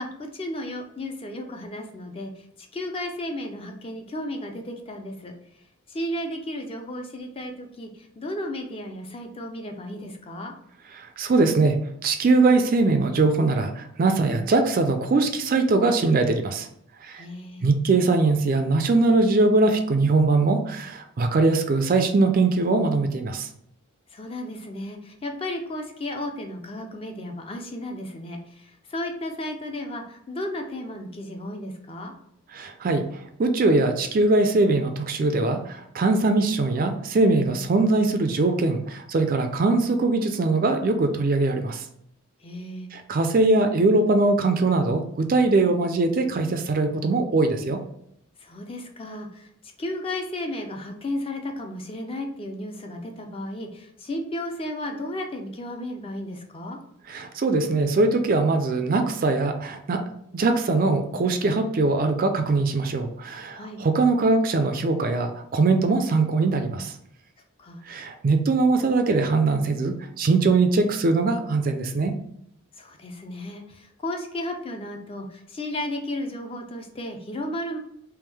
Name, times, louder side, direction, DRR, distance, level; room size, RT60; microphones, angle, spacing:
voice 1, 0.0-2.4 2.7-5.3 5.9-10.5 17.2-17.7 24.1-32.1 42.4-42.9 48.4-49.5 49.8-56.8 63.5-63.8 67.6-67.8 72.8-77.8, left 1 dB, 25° left, 3 dB, 0.4 m, -34 dB
voice 2, 10.9-16.7 17.0-17.2 17.6-23.5 32.5-33.0 33.4-41.8 42.9-47.8 57.1-60.0 60.3-66.9 67.9-72.1, right 3 dB, 40° right, 7 dB, 0.3 m, -21 dB
3.5 x 3.0 x 3.3 m, 0.74 s
head